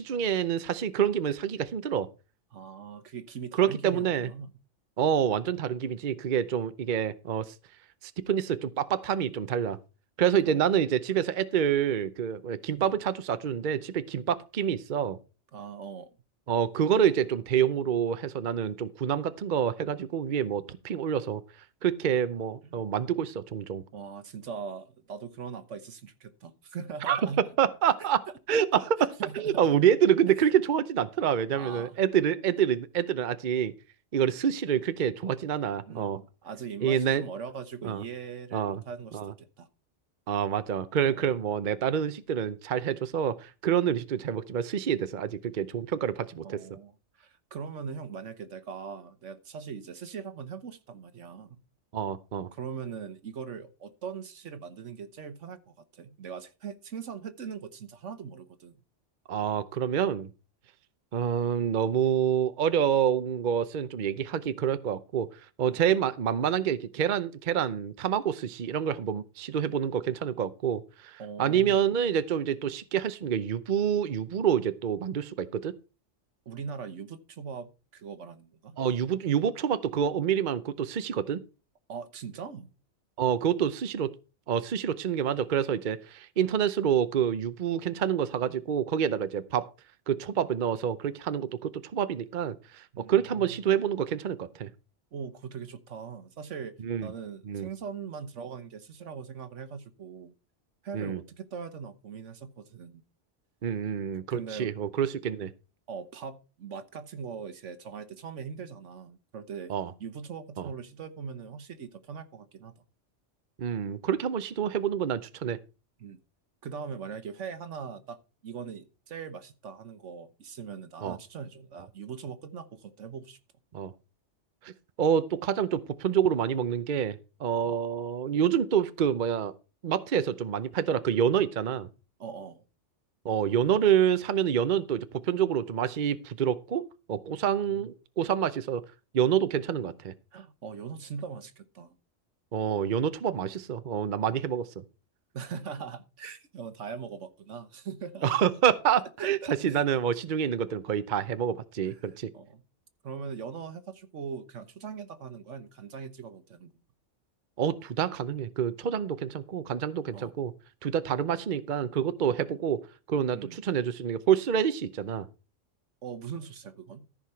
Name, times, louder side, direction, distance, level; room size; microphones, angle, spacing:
voice 1, 0.0-2.1 3.6-4.3 5.0-7.5 8.3-9.8 10.2-15.2 16.5-21.4 21.8-23.8 27.1-27.2 27.6-28.2 28.5-33.7 34.1-36.2 36.8-37.2 37.8-38.0 38.5-38.8 39.1-39.3 40.3-46.6 51.9-52.5 59.3-60.3 61.1-65.3 65.6-75.7 78.8-81.4 83.2-84.1 84.5-89.7 90.1-94.7 96.8-97.1 97.5-97.7 100.9-101.2 103.6-105.5 109.7-109.9 110.6-110.7 113.6-115.6 121.0-121.2 123.7-123.9 124.6-124.7 125.0-129.5 129.8-131.9 133.2-138.8 139.1-140.1 142.5-144.8 148.2-152.3 157.6-160.5 160.8-162.8 163.1-165.3, right 9 dB, 50° right, 0.7 m, -27 dB
voice 2, 2.5-4.5 10.4-10.7 12.8-12.9 15.5-16.1 22.7-22.8 23.9-27.5 27.8-28.1 28.5-29.8 30.3-30.5 31.5-32.0 35.9-39.7 41.1-41.3 46.4-51.6 52.5-58.7 65.7-65.9 71.2-71.9 76.5-78.8 81.9-82.7 92.9-93.6 95.1-100.3 100.8-103.0 103.9-104.7 105.9-109.7 110.0-112.7 116.0-116.2 116.6-118.2 118.4-123.4 127.6-127.7 132.2-132.6 137.4-137.9 138.2-138.4 140.3-141.9 145.3-148.3 149.2-149.8 151.9-152.0 152.3-152.6 153.0-156.7 160.1-160.3 163.3-163.6 166.0-167.1, right 6 dB, 80° right, 1.4 m, -41 dB
14.0 x 4.8 x 5.6 m
omnidirectional pair, 1.2 m